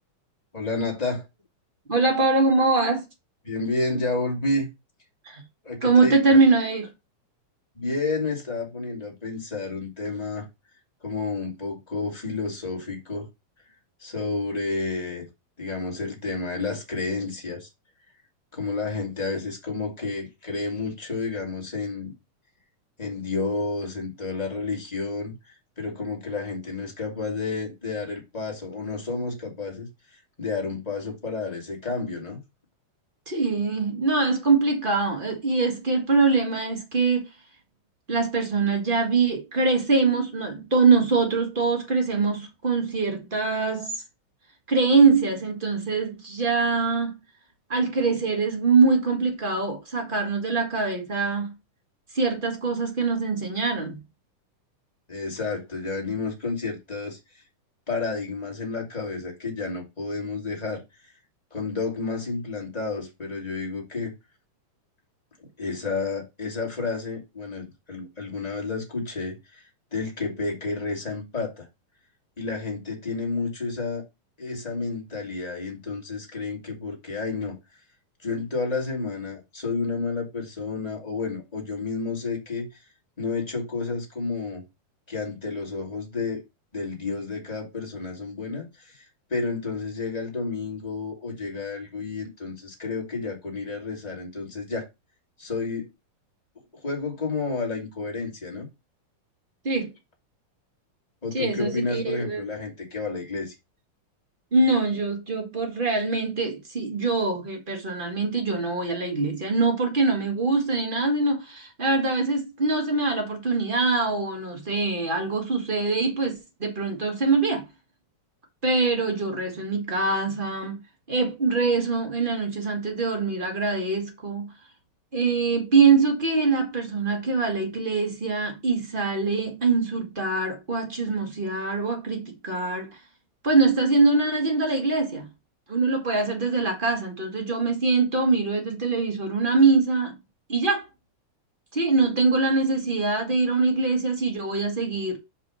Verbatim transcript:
Hola Nata, Hola Pablo, ¿cómo vas? bien, bien, ya volví. ¿A qué te ¿Cómo te digo? terminó de ir? Bien, me estaba poniendo a pensar un tema como un poco filosófico sobre, digamos, el tema de las creencias, como la gente a veces como que cree mucho, digamos, en, en Dios, en toda la religión, pero como que la gente no es capaz de, de dar el paso, o no somos capaces de dar un paso para dar ese cambio, ¿no? Sí, no, es complicado. eh, Y es que el problema es que las personas ya vi crecemos, no- to- nosotros todos crecemos con ciertas creencias, entonces ya al crecer es muy complicado sacarnos de la cabeza ciertas cosas que nos enseñaron. Exacto, ya venimos con ciertos paradigmas en la cabeza que ya no podemos dejar, con dogmas implantados, pero yo digo que esa, esa frase, bueno, al- alguna vez la escuché, del que peca y reza empata, y la gente tiene mucho esa, esa mentalidad y entonces creen que porque, ay no, yo en toda la semana soy una mala persona, o bueno, o yo mismo sé que no he hecho cosas como que ante los ojos de, del Dios de cada persona son buenas, pero entonces llega el domingo o llega algo y entonces creo que ya con ir a rezar, entonces ya, soy, juego como a la incoherencia, ¿no? Sí, ¿O sí, tú qué eso sí. opinas, por ejemplo, la gente que va a la iglesia? No, yo, yo pues realmente, sí, yo eh, personalmente yo no voy a la iglesia, no porque no me guste ni nada, sino la verdad a veces no se me da la oportunidad o no sé, algo sucede y pues de pronto se me olvida. Pero yo rezo en mi casa, eh, rezo en las noches antes de dormir, agradezco. Eh, pienso que la persona que va a la iglesia y sale a insultar o a chismosear o a criticar, pues no está haciendo nada yendo a la iglesia. Uno lo puede hacer desde la casa. Entonces yo me siento, miro desde el televisor una misa y ya. Sí, no tengo la necesidad de ir a una iglesia si yo voy a seguir.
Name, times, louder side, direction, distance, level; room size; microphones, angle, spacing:
voice 1, 0.5-1.3 3.4-4.7 5.6-6.4 7.7-10.4 11.0-13.3 14.0-15.3 15.6-17.7 18.5-22.1 23.0-32.4 55.1-57.4 57.9-61.1 61.5-64.1 65.6-71.7 72.4-74.0 74.4-77.6 78.2-82.8 83.2-84.6 85.1-86.4 86.7-94.9 95.4-95.9 96.7-98.7 101.2-103.6, left 3 dB, 15° left, 1.9 m, -30 dB
voice 2, 1.9-3.0 5.2-5.4 5.8-6.9 33.3-37.3 38.1-44.0 44.7-47.1 47.7-51.5 52.1-54.0 99.6-99.9 101.3-102.5 104.5-117.6 118.6-120.8 121.1-124.5 125.1-133.0 133.4-135.3 135.7-140.1 140.5-140.9 141.7-145.2, right 4 dB, 25° right, 1.0 m, -23 dB
5.5 x 5.0 x 6.2 m
omnidirectional pair, 3.8 m